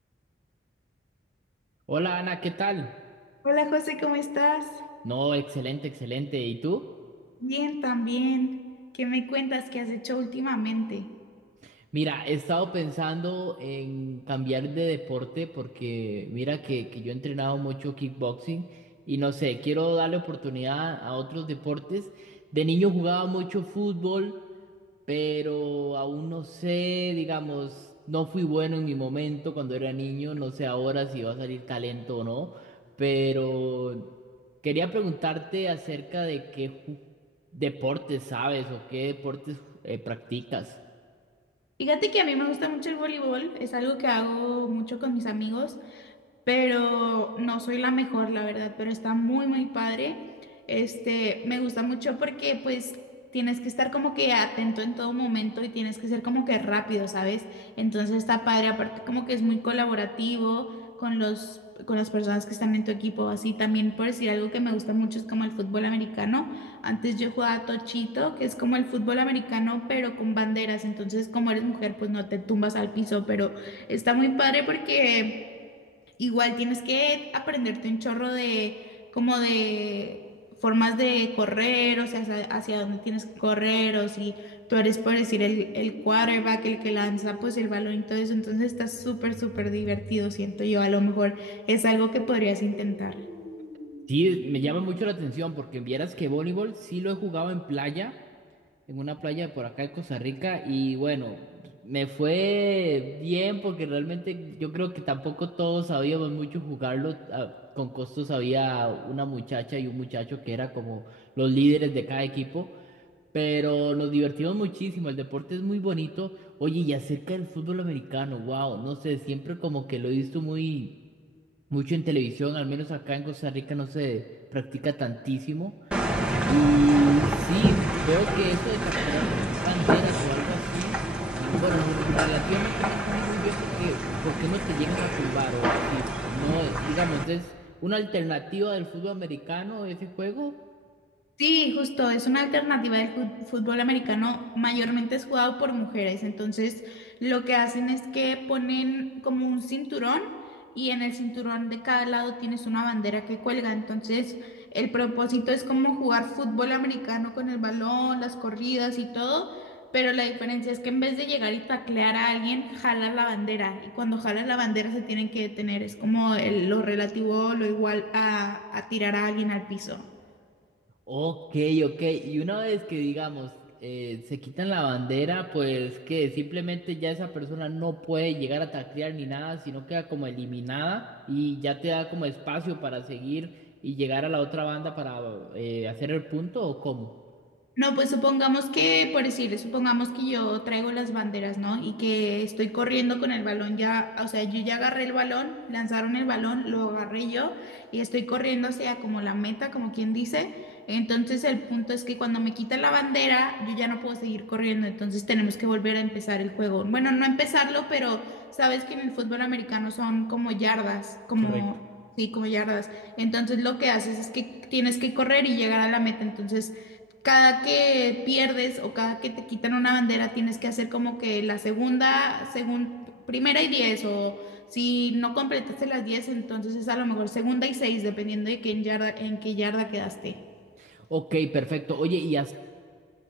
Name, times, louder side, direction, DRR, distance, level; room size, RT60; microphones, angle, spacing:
voice 1, 1.9-2.9 5.0-6.8 11.6-24.3 25.1-34.1 34.6-37.0 37.5-40.8 94.1-98.1 98.9-113.0 113.3-116.3 116.6-120.9 121.7-124.2 124.5-126.2 126.5-131.0 131.3-137.5 137.8-140.5 171.1-173.5 173.8-183.5 183.8-187.1 211.4-211.6 230.8-232.5, right 2 dB, 40° right, 5 dB, 0.6 m, -29 dB
voice 2, 3.4-4.7 7.4-8.6 9.0-11.1 41.8-45.7 46.5-50.2 50.7-52.9 53.3-60.7 61.0-61.5 61.9-75.4 76.2-78.8 79.2-80.2 80.6-93.2 141.4-150.3 150.7-159.5 159.9-170.1 187.8-200.5 200.9-208.3 208.6-211.7 212.2-216.7 217.2-222.9 223.3-224.4 224.7-230.4, left 1 dB, 65° left, 9 dB, 1.4 m, -26 dB
sound 1, 84.8-94.8, equal, 15° left, 4.8 m, -43 dB
sound 2, 125.9-137.2, right 1 dB, 5° right, 1.4 m, -27 dB
26.0 x 21.5 x 9.2 m, 2.2 s
head